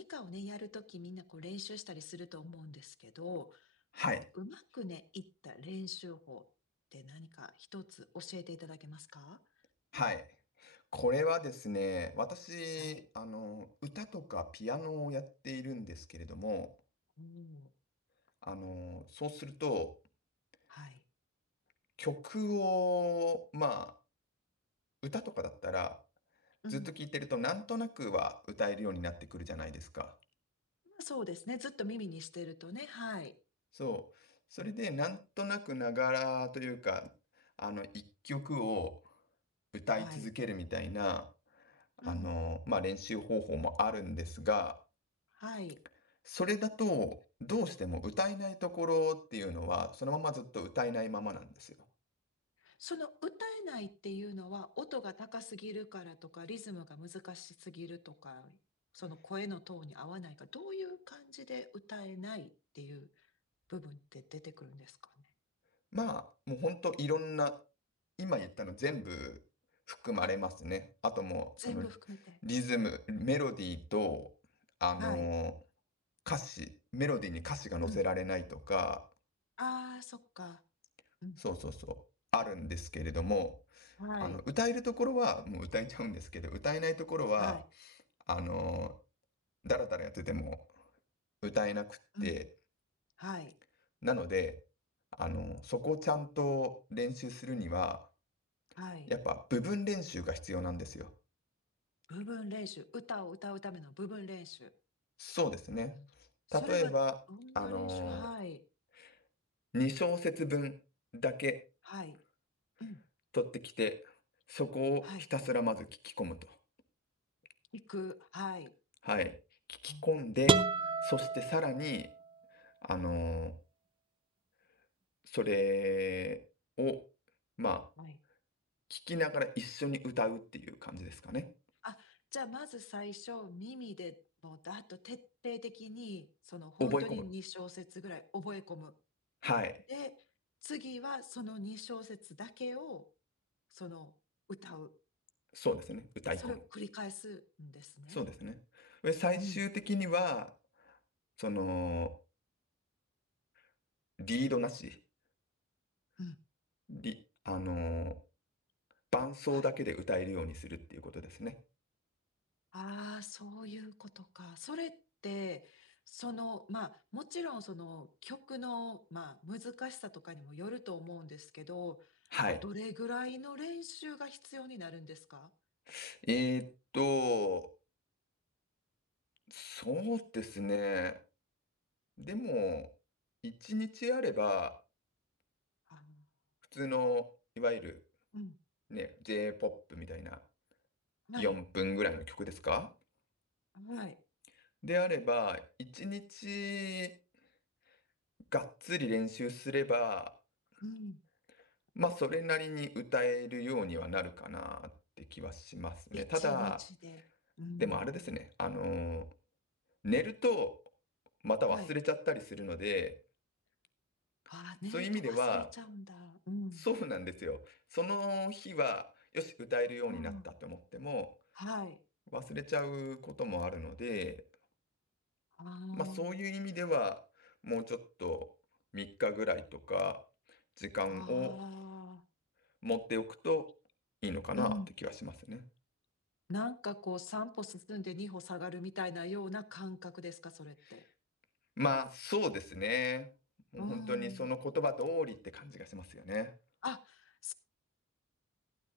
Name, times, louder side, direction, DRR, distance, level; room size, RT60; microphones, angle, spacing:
voice 1, 0.0-3.6 4.3-6.4 6.9-9.4 12.8-13.0 17.2-17.7 20.7-21.0 26.6-26.9 30.9-33.3 34.6-34.7 39.9-40.3 42.0-42.3 45.4-45.8 52.6-58.5 58.9-62.5 62.7-63.1 63.7-65.0 70.1-70.3 71.6-72.4 75.0-75.3 77.8-78.0 79.6-80.6 81.2-81.4 84.0-84.4 87.4-87.6 92.1-92.4 93.2-93.5 98.8-99.1 102.1-104.7 105.9-106.1 106.5-106.9 107.3-108.6 111.9-112.2 112.8-113.0 115.0-115.2 117.9-118.7 119.9-120.0 128.0-128.1 131.8-134.1 134.4-135.2 135.4-138.9 139.9-140.1 140.6-143.0 143.7-144.1 144.6-144.9 146.4-148.2 149.4-149.6 156.2-156.4 159.5-159.7 162.7-164.9 165.2-172.0 172.6-175.5 185.9-186.2 188.3-188.5 191.3-191.5 193.7-194.1 200.8-201.2 206.1-207.2 207.6-208.0 211.7-211.9 214.5-216.9 220.1-220.4 221.6-222.0 225.6-226.3 231.1-232.2 234.5-234.9 236.5-241.0 243.8-244.5 246.8-247.5, left 3 dB, 75° left, 15 dB, 0.8 m, -43 dB
voice 2, 3.9-4.2 9.9-10.2 10.6-16.7 18.5-19.9 22.0-23.9 25.0-25.9 26.7-30.1 33.7-34.0 34.5-37.1 37.6-38.9 39.7-41.2 42.0-44.8 46.2-47.1 47.4-51.7 65.9-67.5 68.2-69.4 69.9-71.9 72.4-74.3 74.8-75.5 76.3-79.0 81.4-81.9 82.3-83.9 84.2-87.6 88.3-88.9 89.6-90.6 91.4-92.4 94.0-94.5 95.2-98.0 99.1-101.1 105.2-105.9 106.5-107.1 107.5-108.3 109.0-109.1 109.7-110.7 111.1-111.6 113.3-113.9 114.5-115.0 115.3-116.5 119.0-119.3 119.7-120.5 121.0-122.1 122.8-123.5 125.3-126.4 126.8-127.0 127.6-127.8 128.9-131.4 136.8-137.2 139.4-139.7 145.5-146.5 148.1-150.5 151.4-152.1 154.2-155.0 156.9-157.1 157.4-158.1 159.1-161.5 172.3-172.6 175.9-176.6 176.9-177.7 179.5-181.1 182.2-182.9 183.4-184.7 186.7-187.2 187.6-188.0 188.9-190.4 191.4-192.9 194.8-197.1 198.5-200.3 202.0-204.9 205.3-206.8 207.8-209.2 210.0-210.7 211.4-213.1 214.9-215.7 216.8-217.6 217.9-219.0 219.3-221.3 222.3-224.4 225.9-227.2 227.6-228.4 228.9-230.2 230.8-231.5 232.8-233.6 234.2-234.7 235.0-235.6 241.8-243.3 243.7-246.5, left 3 dB, 50° left, 11 dB, 1.2 m, -35 dB
sound 1, 120.5-122.4, right 3 dB, 25° right, 0.6 m, -31 dB
15.5 x 12.0 x 2.6 m, 0.28 s
head